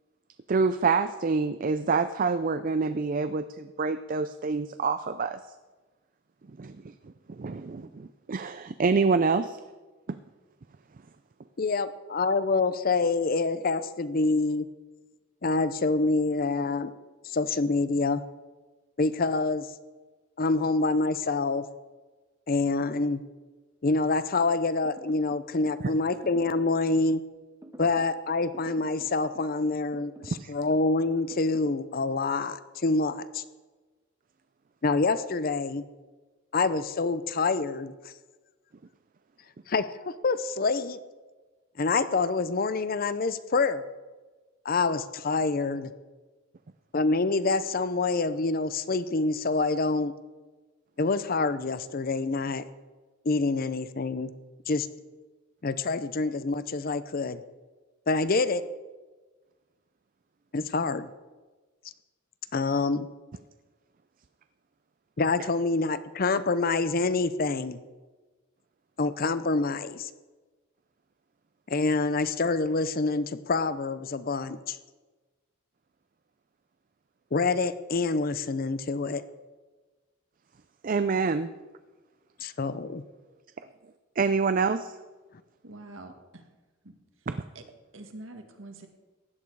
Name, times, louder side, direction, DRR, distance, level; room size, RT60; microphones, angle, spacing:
voice 1, 0.5-5.4 6.6-6.8 7.3-9.6 10.1-10.2 30.4-30.5 80.8-81.5 84.2-84.9 87.3-87.4, right 4 dB, 40° right, 11 dB, 0.4 m, -26 dB
voice 2, 11.6-14.7 15.4-16.9 17.2-18.2 19.0-19.7 20.4-21.7 22.5-23.2 23.8-27.2 27.8-33.4 34.8-35.8 36.5-37.9 39.7-41.0 41.8-43.8 44.6-45.9 46.9-50.1 51.0-52.6 53.2-54.3 54.7-54.9 55.6-57.4 58.1-58.6 60.5-61.1 62.5-63.1 65.2-67.8 69.0-70.1 71.7-74.8 77.3-79.2 82.4-83.0, left 3 dB, 45° left, 14 dB, 0.6 m, -26 dB
sound 1, 24.8-25.8 26.2-26.8 27.6-28.2 28.5-29.6 29.9-30.5 31.3-31.8, right 1 dB, 15° right, 1.3 m, -49 dB
voice 3, 85.6-86.5 86.8-87.0 87.6-87.7 87.9-88.9, right 2 dB, 70° right, 5 dB, 1.7 m, -45 dB
16.0 x 11.0 x 4.8 m, 1.3 s
head